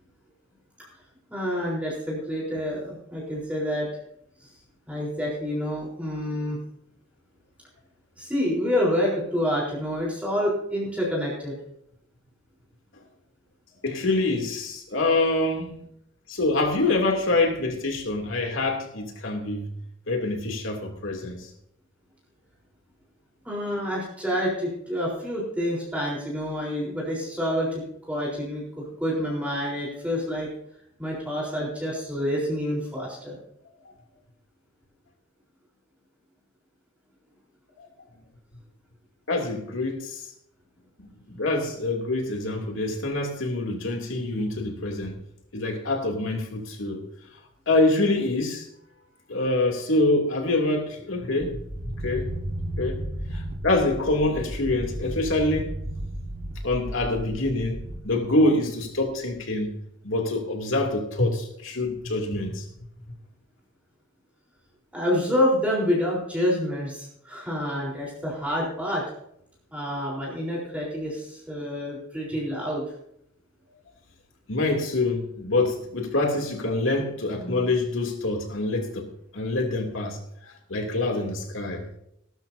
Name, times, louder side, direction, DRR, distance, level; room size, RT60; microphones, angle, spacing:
voice 1, 1.3-3.9 4.9-6.6 8.2-11.5 23.4-27.8 28.1-30.5 31.0-33.4 64.9-69.0 69.7-72.8, equal, 5° right, -6 dB, 4.0 m, -27 dB
voice 2, 13.8-15.7 16.3-19.7 20.1-21.5 37.8-37.9 39.3-40.3 41.0-45.2 45.5-47.0 47.7-48.7 49.3-51.6 52.0-53.0 53.3-55.7 56.6-59.7 60.0-62.7 74.5-79.0 79.3-81.8, left 2 dB, 70° left, 2 dB, 2.9 m, -26 dB
sound 1, 51.4-58.0, right 1 dB, 45° right, 3.0 m, -34 dB
18.5 x 12.5 x 2.8 m, 0.75 s
head